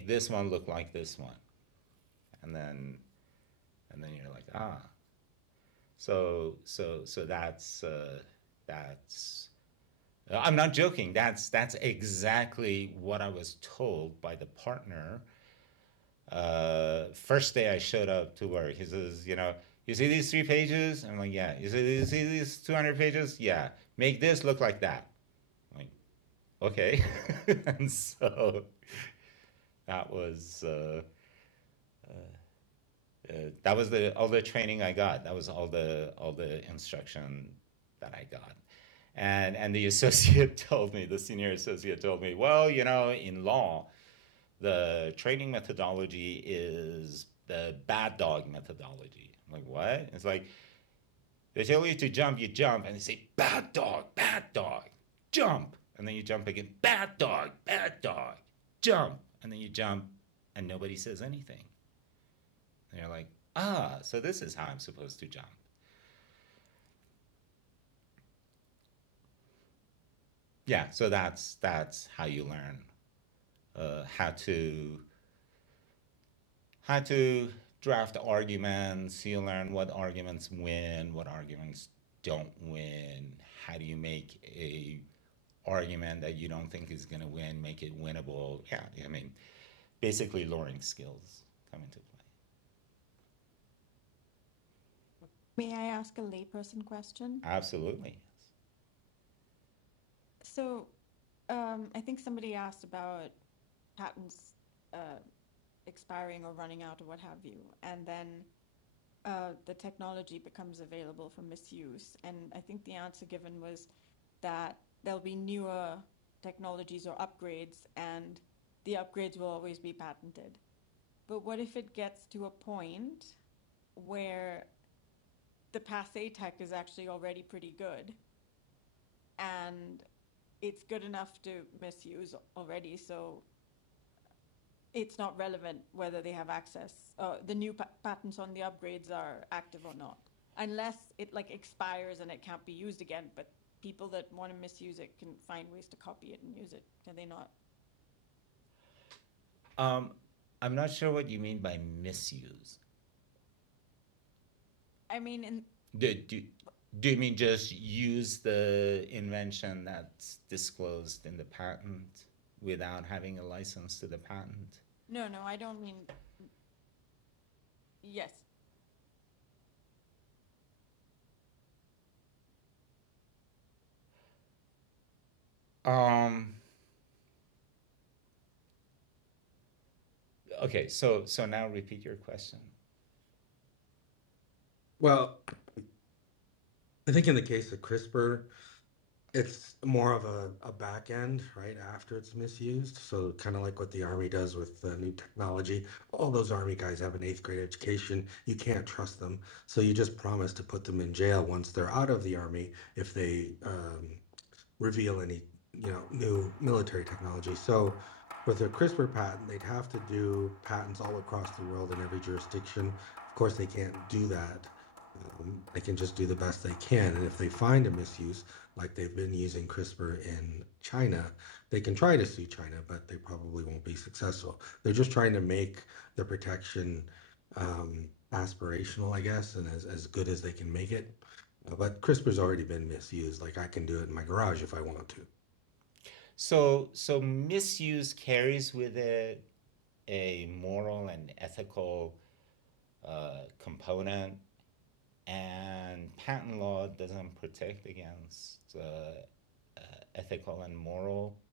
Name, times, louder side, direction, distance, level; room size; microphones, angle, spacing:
voice 1, 0.0-1.4 2.4-3.0 3.9-4.9 6.0-8.2 8.7-9.5 10.3-15.5 16.3-23.7 24.0-25.0 25.7-25.9 26.6-29.5 29.9-31.0 32.1-32.3 33.2-37.5 38.0-44.3 44.6-50.8 51.6-54.9 55.3-55.7 55.9-58.4 58.8-59.2 59.4-60.1 60.6-61.7 62.9-63.3 63.5-65.5 70.7-72.8 73.7-75.0 76.8-81.9 82.2-85.0 85.6-91.4 91.7-91.9 97.4-98.2 149.8-150.1 150.6-152.8 155.9-156.4 156.9-162.1 162.6-164.7 175.8-176.6 180.5-182.7 236.0-239.4 240.1-242.1 243.0-244.4 245.3-249.3 249.8-251.3, right 10 dB, 85° right, 1.4 m, -33 dB
voice 2, 95.6-97.4 100.4-100.9 101.5-103.3 104.0-104.4 104.9-105.2 106.1-108.4 109.2-113.9 114.4-114.7 115.0-116.0 116.4-118.4 118.8-120.5 121.3-123.4 124.0-124.7 125.7-128.1 129.4-130.0 130.6-133.4 134.9-140.1 140.6-143.4 143.8-147.5 155.1-155.6 165.1-166.1 168.0-168.3, left 11 dB, 65° left, 1.1 m, -42 dB
voice 3, 187.1-188.8 189.3-204.2 204.8-205.4 205.7-214.9 215.1-235.3, left 7 dB, 50° left, 0.7 m, -33 dB
sound 1, 205.8-218.9, left 1 dB, 30° left, 3.2 m, -51 dB
10.5 x 10.5 x 4.0 m
omnidirectional pair, 1.7 m